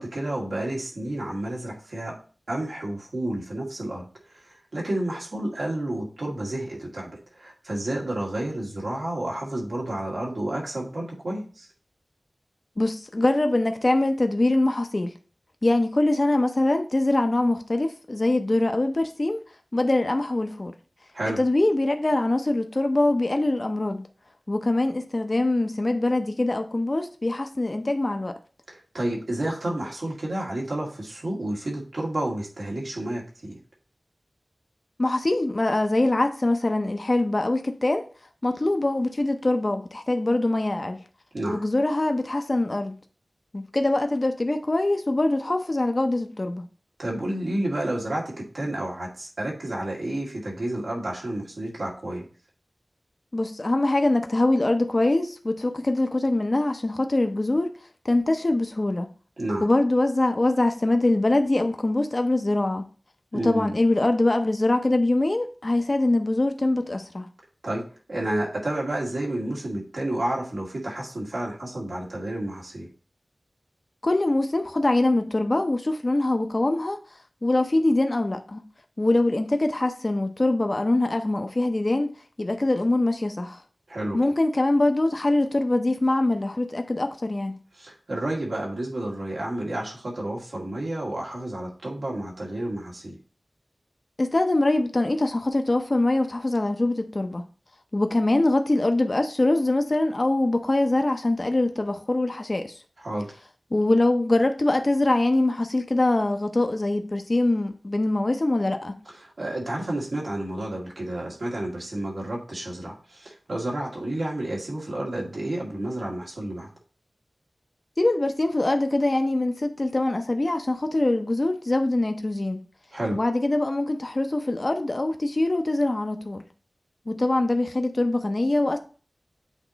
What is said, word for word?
كده وبقى لي سنين عمّال أزرع فيها قمح وفول في نفس الأرض، لكن المحصول قَل والتربة زهقت وتعبت، فإزاي أقدر أغيّر الزراعة وأحافظ برضه على الأرض وأكسب برضه كويس؟ بُص، جرّب إنك تعمل تدوير المحاصيل، يعني كل سنة مثلًا تزرع نوع مختلف زي الذرة أو البرسيم بدل القمح والفول. حلو. التدوير بيرجّع العناصر للتربة وبيقلل الأمراض، وكمان استخدام سماد بلدي كده أو كومبوست بيحسّن الإنتاج مع الوقت. طيب إزاي أختار محصول كده عليه طلب في السوق ويفيد التربة وما يستهلكش مَيّة كتير؟ محاصيل م زي العدس مثلًا، الحلبة أو الكتان مطلوبة وبتفيد التربة وبتحتاج برضه مَيّة أقل، نعم. وجذورها بتحسّن الأرض، وبكده بقى تقدر تبيع كويس وبرضه تحافظ على جودة التربة. طيب قولي لي بقى لو زرعت كتان أو عدس أركّز على إيه في تجهيز الأرض عشان المحصول يطلع كويس؟ بُص، أهم حاجة إنك تهوي الأرض كويس وتفك كده الكتل منها عشان خاطر الجذور تنتشر بسهولة، نعم. وبرضه وزّع وزّع السماد البلدي أو الكومبوست قبل الزراعة، وطبعًا إمم. اروي الأرض بقى قبل الزراعة كده بيومين هيساعد إن البذور تنبت أسرع. طيب أنا أتابع بقى إزاي من الموسم للتاني وأعرف لو في تحسُّن فعلًا حصل بعد تغيير المحاصيل؟ كل موسم خد عينة من التربة وشوف لونها وقوامها ولو في ديدان أو لأ، ولو الإنتاج اتحسن والتربة بقى لونها أغمق وفيها ديدان يبقى كده الأمور ماشية صح. حلو كده. ممكن كمان برضه تحلل التربة دي في معمل لو حابب تتأكد أكتر يعني. الري بقى بالنسبة للري أعمل إيه عشان خاطر أوفّر مَيّة وأحافظ على التربة مع تغيير المحاصيل؟ استخدم ري بالتنقيط عشان خاطر توفر مية وتحافظ على رطوبة التربة، وكمان غطي الأرض بقش رز مثلا أو بقايا زرع عشان تقلل التبخر والحشائش. حاضر. ولو جربت بقى تزرع يعني محاصيل كده غطاء زي البرسيم بين المواسم ولا لأ؟ آآ أنتِ عارفة أنا سمعت عن الموضوع ده قبل كده، سمعت عن البرسيم ما جرّبتش أزرعه. لو زرعته قولي لي أعمل إيه، أسيبه في الأرض قد إيه قبل ما أزرع المحصول اللي بعده؟ سيب البرسيم في الأرض كده يعني من ست لتمن أسابيع عشان خاطر الجذور تزود النيتروجين، حلو. وبعد كده بقى ممكن تحرسه في الأرض أو تشيله وتزرع على طول، وطبعا ده بيخلي التربة غنية وأسمر.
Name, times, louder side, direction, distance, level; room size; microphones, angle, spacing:
voice 1, 0.0-2.1 2.5-11.7 21.1-21.4 28.7-33.6 41.3-41.6 47.0-52.3 59.4-59.6 63.3-63.7 67.6-72.9 83.9-84.2 87.8-93.2 103.0-103.3 109.1-116.7 122.9-123.2, right 1 dB, 80° right, 2.0 m, -30 dB
voice 2, 12.8-15.1 15.6-19.4 19.7-20.7 21.4-24.1 24.5-28.3 35.0-38.0 38.4-41.0 41.5-43.0 43.5-46.7 53.3-57.7 58.0-59.1 59.6-62.9 63.3-67.3 74.0-77.0 77.4-78.6 79.0-82.1 82.4-83.6 84.1-87.6 94.2-97.4 97.9-102.8 103.7-109.0 118.0-122.7 123.1-126.4 127.1-128.8, left 2 dB, 45° left, 0.6 m, -23 dB
8.1 x 3.0 x 4.0 m
wide cardioid pair, 50°, 0 cm